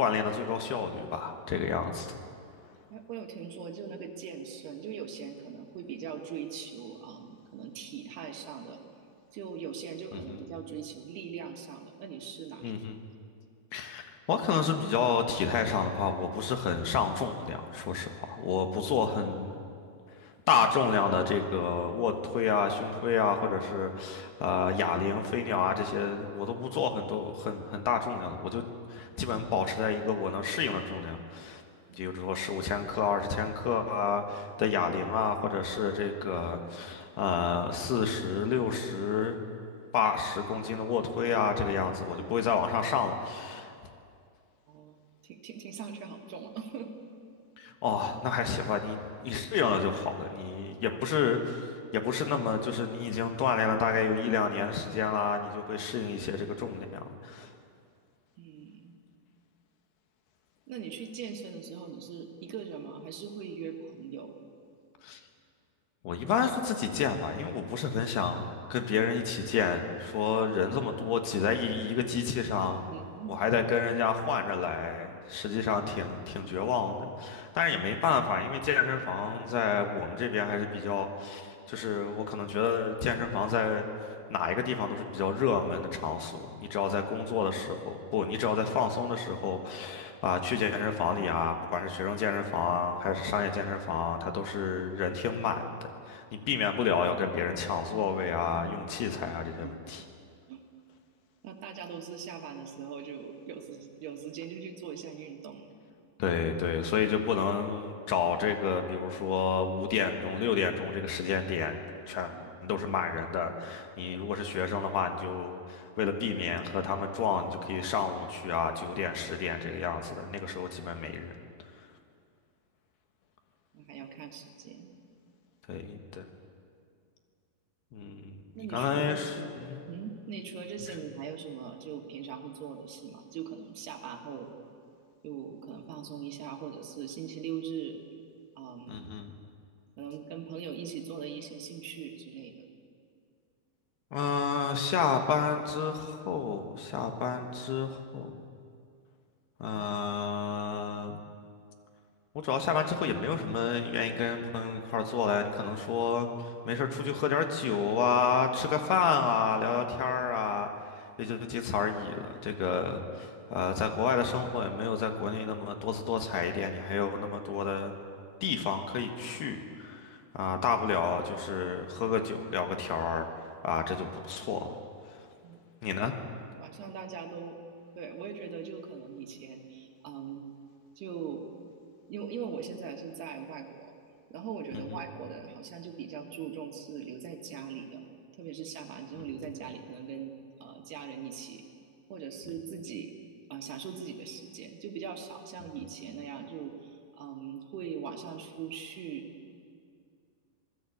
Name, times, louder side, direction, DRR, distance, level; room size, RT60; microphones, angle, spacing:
voice 1, 0.0-2.2 10.1-10.4 12.6-13.0 13.7-19.6 20.2-28.6 28.9-31.6 31.9-39.4 39.9-43.7 47.6-51.7 51.9-57.5 65.0-65.2 66.0-72.8 73.3-83.9 84.3-95.6 96.1-100.0 106.2-111.8 112.1-112.3 112.6-121.3 125.7-126.2 127.9-128.4 128.7-129.4 129.6-129.8 138.9-139.3 144.1-148.3 149.6-151.2 152.4-156.3 156.7-160.7 160.9-167.9 168.4-174.7 175.8-176.1, left 7 dB, 90° left, 6 dB, 3.5 m, -30 dB
voice 2, 2.9-8.8 9.3-12.8 24.0-24.1 31.9-32.1 41.0-41.1 42.2-42.3 44.7-46.9 50.9-51.0 55.8-55.9 58.4-59.0 60.7-64.3 72.7-73.4 96.5-96.6 98.5-99.0 99.6-100.1 100.5-100.6 101.4-105.7 112.3-112.6 123.7-124.9 128.6-129.5 129.9-134.5 135.2-138.0 138.6-139.1 140.0-142.5 175.4-175.6 176.1-176.2 176.6-177.6 178.0-180.4 181.0-181.4 182.1-183.9 184.3-188.1 188.4-191.6 192.1-193.1 193.5-199.3, right 8 dB, 90° right, 4 dB, 3.7 m, -41 dB
26.5 x 18.5 x 8.4 m, 2.3 s
omnidirectional pair, 4.5 m